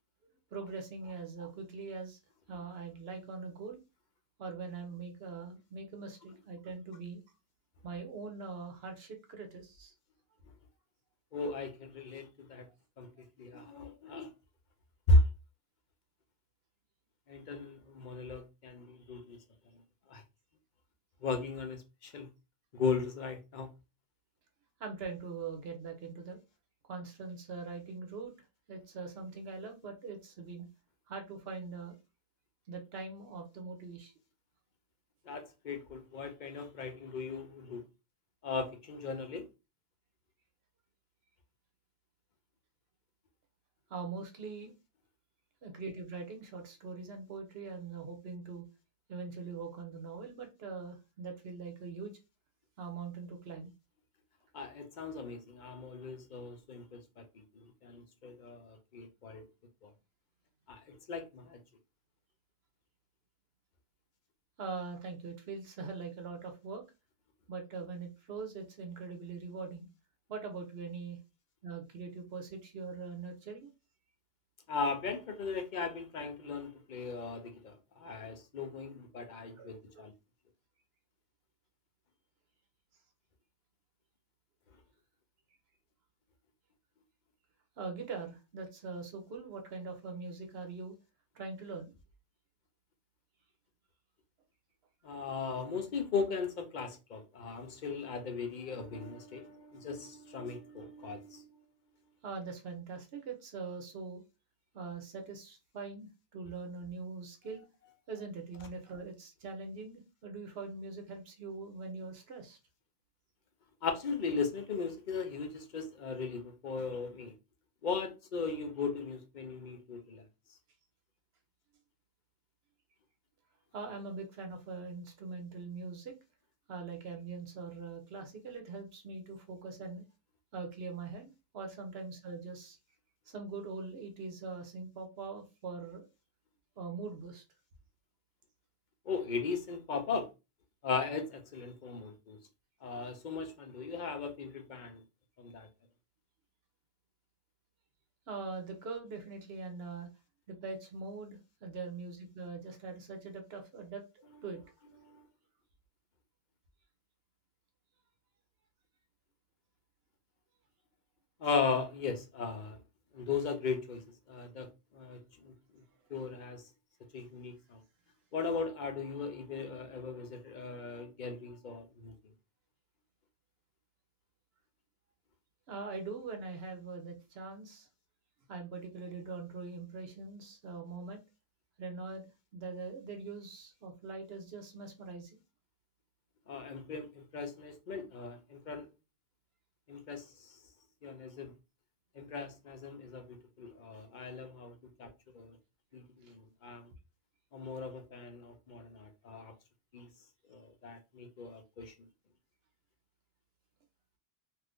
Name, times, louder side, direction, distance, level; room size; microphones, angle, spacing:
voice 1, 0.5-2.2 2.5-3.8 4.4-7.2 7.8-9.9 24.8-26.4 26.9-28.3 28.7-30.7 31.1-31.9 32.7-34.1 43.9-44.7 45.6-48.7 49.1-52.1 52.8-53.7 64.6-66.8 67.5-69.9 70.3-71.2 71.6-73.7 79.6-80.1 87.8-90.9 91.3-91.9 102.2-104.2 104.7-107.6 108.1-112.6 123.7-126.2 126.7-130.0 130.5-132.8 133.3-136.0 136.8-137.4 148.3-150.1 150.5-154.0 154.4-154.6 175.7-177.9 178.5-181.2 181.8-185.4 195.0-195.1 196.2-196.3, right 4 dB, 75° right, 1.0 m, -42 dB
voice 2, 11.3-12.7 13.0-13.1 13.4-14.3 15.1-15.3 17.3-19.4 19.7-19.8 20.1-20.2 21.2-22.3 22.7-23.7 35.2-37.8 38.4-39.5 54.5-59.4 59.8-59.9 60.7-61.6 74.7-80.1 95.0-101.6 113.8-117.3 117.8-120.6 139.0-140.3 140.8-142.4 142.8-145.0 145.4-145.7 155.0-155.2 161.4-162.8 163.1-165.8 166.1-166.7 167.1-167.8 168.3-172.2 186.5-188.9 189.9-190.6 191.0-191.5 192.1-195.6 195.9-196.9 197.5-199.5 199.9-200.1 200.5-201.9, left 3 dB, 55° left, 0.7 m, -37 dB
2.6 x 2.5 x 3.4 m
omnidirectional pair, 1.1 m